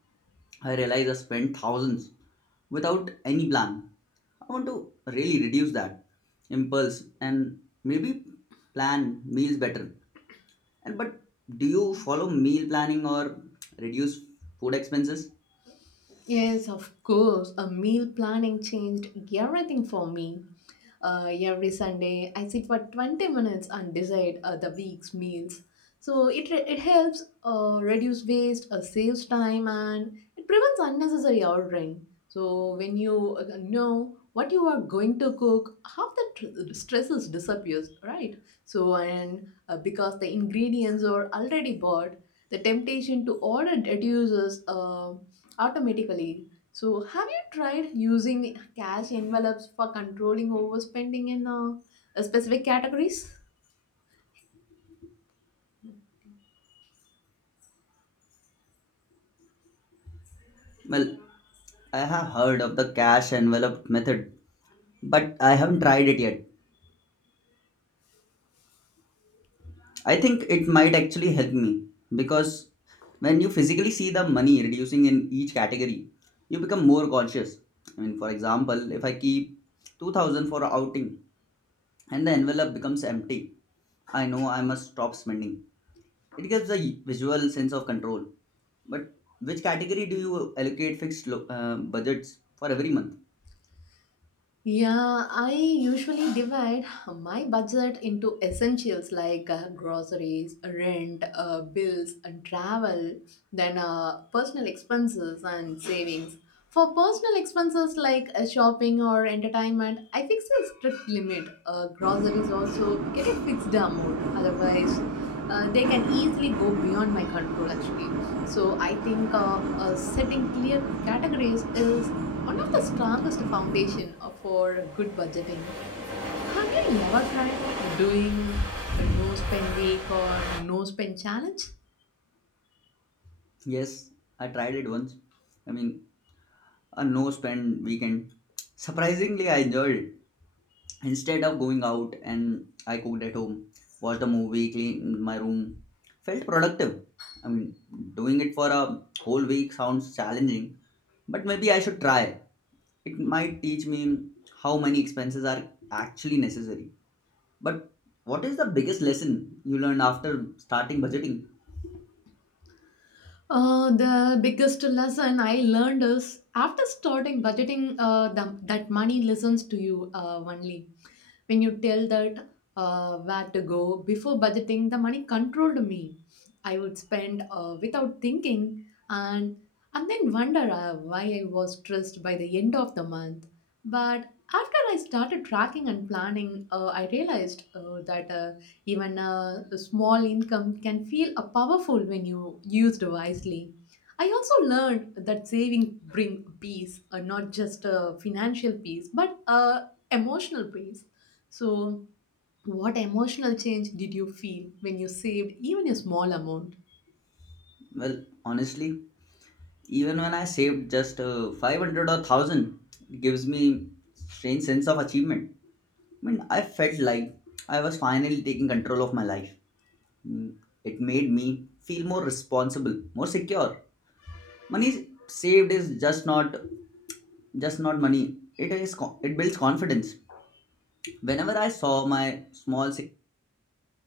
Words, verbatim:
I realize I spend thousands without any plan. I want to really reduce that impulse and maybe plan meals better. And but do you follow meal planning or reduce food expenses? Yes, of course. A meal planning changed everything for me. Uh, every Sunday, I sit for twenty minutes and decide uh, the week's meals. So it, re- it helps uh, reduce waste, uh, saves time, and it prevents unnecessary ordering. So when you uh, know what you are going to cook, half the tr- stresses disappears, right? So and uh, because the ingredients are already bought, the temptation to order reduces uh, automatically. So, have you tried using cash envelopes for controlling overspending in uh, uh, specific categories? Well, I have heard of the cash envelope method, but I haven't tried it yet. I think it might actually help me because when you physically see the money reducing in each category, you become more conscious. I mean, for example, if I keep two thousand for a outing and the envelope becomes empty, I know I must stop spending. It gives a visual sense of control. But which category do you allocate fixed lo- uh, budgets for every month? Yeah, I usually divide my budget into essentials like uh, groceries, rent, uh, bills, and travel, then uh, personal expenses and savings. For personal expenses like uh, shopping or entertainment, I fix a strict limit. Uh, groceries also get a fixed amount, otherwise, uh, they can easily go beyond my control actually. So, I think uh, uh, setting clear categories is one of the strongest foundation of- for good budgeting. Have you ever tried doing a no spend week or no spend challenge? Yes, I tried it once. I mean, a no spend weekend. Surprisingly, I enjoyed it. Instead of going out and I cooked at home, watched a movie, cleaned my room, felt productive. I mean, doing it for a whole week sounds challenging, but maybe I should try. It might teach me how many expenses are actually necessary. But what is the biggest lesson you learned after starting budgeting? Uh, the biggest lesson I learned is after starting budgeting, uh, the, that money listens to you uh, only. When you tell that uh, where to go before budgeting, the money controlled me. I would spend uh, without thinking and and then wonder uh, why I was stressed by the end of the month. But after I started tracking and planning, uh, I realized uh, that uh, even uh, a small income can feel uh, powerful when you used wisely. I also learned that saving bring peace, uh, not just uh, financial peace, but uh, emotional peace. So, what emotional change did you feel when you saved even a small amount? Well, honestly, even when I saved just uh, five hundred or one thousand, it gives me strange sense of achievement. I mean, I felt like I was finally taking control of my life. Mm, It made me feel more responsible, more secure. Money saved is just not just not money. It is co- it builds confidence. Whenever I saw my small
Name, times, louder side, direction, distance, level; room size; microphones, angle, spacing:
voice 1, 0.6-2.1 2.7-3.8 4.5-6.0 6.5-7.6 7.8-8.4 8.8-9.9 10.8-11.2 11.5-13.4 13.8-14.2 14.6-15.3 60.8-61.2 61.9-64.3 65.0-66.4 70.0-71.9 72.1-72.6 73.2-76.1 76.5-77.5 78.0-79.5 80.0-81.2 82.1-83.5 84.1-85.6 86.4-88.3 88.9-89.1 89.4-92.3 92.6-93.1 133.7-134.0 134.4-135.1 135.7-136.0 137.0-138.3 138.8-140.1 141.0-143.6 144.0-145.7 146.3-147.0 147.4-149.0 149.3-150.7 151.3-152.4 153.1-154.3 154.6-156.9 157.6-157.8 158.3-161.4 207.9-209.0 209.9-212.8 213.1-213.8 214.3-215.5 216.2-217.3 217.7-219.5 220.2-220.5 220.8-223.8 224.7-226.6 227.5-230.1 231.2-233.0, left 2 dB, 15° left, 0.3 m, -26 dB
voice 2, 16.3-20.4 21.0-25.6 26.1-30.1 30.5-32.0 32.3-38.3 38.7-39.4 39.7-42.2 42.5-45.2 45.6-46.4 46.8-51.8 52.1-53.3 55.8-55.9 73.0-73.1 86.3-86.4 94.6-103.2 103.5-106.3 106.8-115.0 115.5-118.1 118.5-122.1 122.5-125.7 126.5-128.6 129.0-131.7 161.8-161.9 163.5-170.8 171.5-172.4 172.8-176.1 176.6-178.8 179.1-179.5 179.9-183.4 183.8-188.5 188.9-193.7 194.2-200.9 201.5-202.0 202.6-206.7 214.3-214.4 224.3-224.8, left 5 dB, 90° left, 0.5 m, -27 dB
sound 1, 112.0-124.0, right 3 dB, 80° right, 0.6 m, -30 dB
sound 2, 117.2-130.6, left 1 dB, 10° right, 1.4 m, -34 dB
3.3 x 2.4 x 3.8 m
head